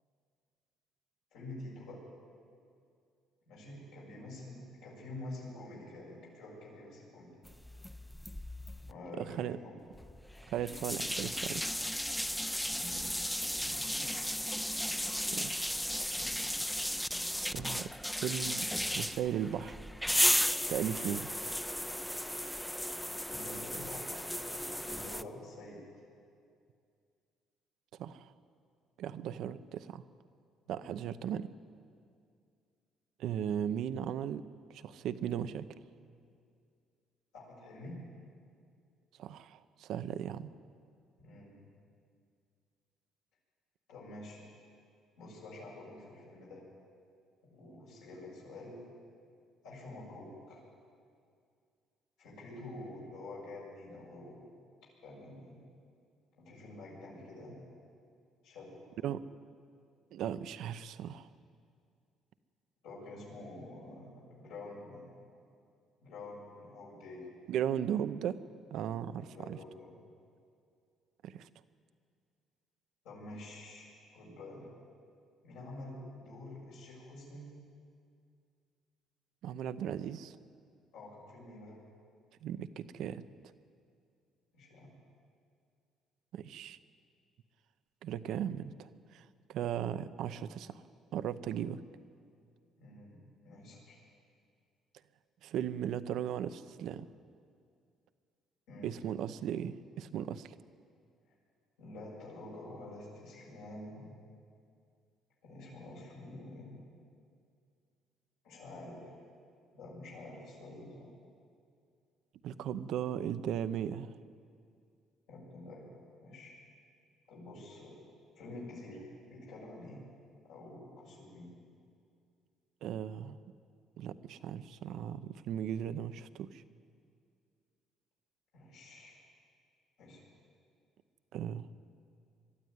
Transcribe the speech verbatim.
فيلم تيتو بقى. ماشي، كان بيمثل، كان في ممثل كوميدي كده، يعني كان في واحد كده بيمثل كوميدي. آه، خالد كان موجود. خالد صالح كده الثاني. فيلم رسائل البحر تأليف مين؟ طه السيد. صح. كده حداشر تسعة، لا حداشر تمانية. آه مين عمل شخصية ميدو مشاكل؟ أحمد حلمي. صح، سهلة دي يا عم. مم. طب ماشي، بص بقى شعبولك في الفيلم ده، وبص جايب لك سؤال. ألف مبروك، فكرته اللي هو جاية منين، أو فاهم يعني؟ كان في فيلم أجنبي كده شبهه، لا لا مش عارف الصراحة. اللي هو كان اسمه جراون جراون هوج داي. جراوند هوك ده، اه عارفه أيوه هو عرفته ده. عرفته. طب ماشي، خد بقى ده. مين عمل دور الشيخ حسني؟ محمود عبد العزيز. اه كان فيلم ايه بقى؟ فيلم الكيت كات. ماشي يا عم. ماشي. كده كام انت؟ كعشرة تسعة، قربت اجيبك. مم، ماشي. فيلم لا تراجع ولا استسلام، مم. اسمه الأصلي ايه؟ اسمه الأصلي. لا تراجع ولا استسلام، كان اسمه الأصلي مش عارف. لا مش عارف السؤال ده. القبضة الدامية. يا ابن اللعيبة، ماشي. طب بص، فيلم الجزيرة بيتكلم عن ايه؟ أو قصة مين؟ آه لا مش عارف الصراحة، فيلم الجزيرة ده ما شفتوش. ماشي، اسم. آه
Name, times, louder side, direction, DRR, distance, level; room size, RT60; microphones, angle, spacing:
voice 1, 1.3-2.0 3.5-7.3 8.9-9.8 12.7-13.1 13.6-14.1 16.1-16.5 23.2-26.0 30.6-31.0 37.3-38.0 41.2-41.5 43.9-44.4 45.2-46.6 47.5-48.8 49.6-50.6 52.2-54.5 55.0-55.6 56.4-57.6 58.4-58.8 62.8-65.1 66.0-67.3 69.2-69.9 73.0-74.7 75.4-77.5 80.9-81.8 84.5-84.9 92.8-94.0 98.7-98.9 101.3-101.4 101.8-104.1 105.4-106.8 108.4-109.1 109.7-111.1 115.3-115.9 116.2-116.5 117.3-117.9 118.3-120.0 120.5-121.5 128.5-129.2 130.0-130.2, left 2 dB, 85° left, -6 dB, 6.8 m, -48 dB
sound 1, 7.4-8.9 9.9-25.2, equal, 5° left, 0.6 m, -35 dB
voice 2, 9.2-9.6 10.5-11.7 15.3-15.7 17.5-19.8 20.7-21.3 28.0-28.3 29.0-30.0 30.7-31.5 33.2-34.4 34.7-35.7 39.2-40.5 59.0-59.2 60.1-61.3 67.5-68.4 68.7-69.6 71.2-71.5 79.4-80.4 82.4-83.3 86.3-86.8 88.0-90.8 91.1-91.8 95.4-97.1 98.8-100.6 112.4-114.2 122.8-123.4 124.0-126.6 131.3-131.7, right 9 dB, 70° right, 13 dB, 0.8 m, -37 dB
22.0 x 12.5 x 9.5 m, 2.3 s
supercardioid pair, 80°, 0 cm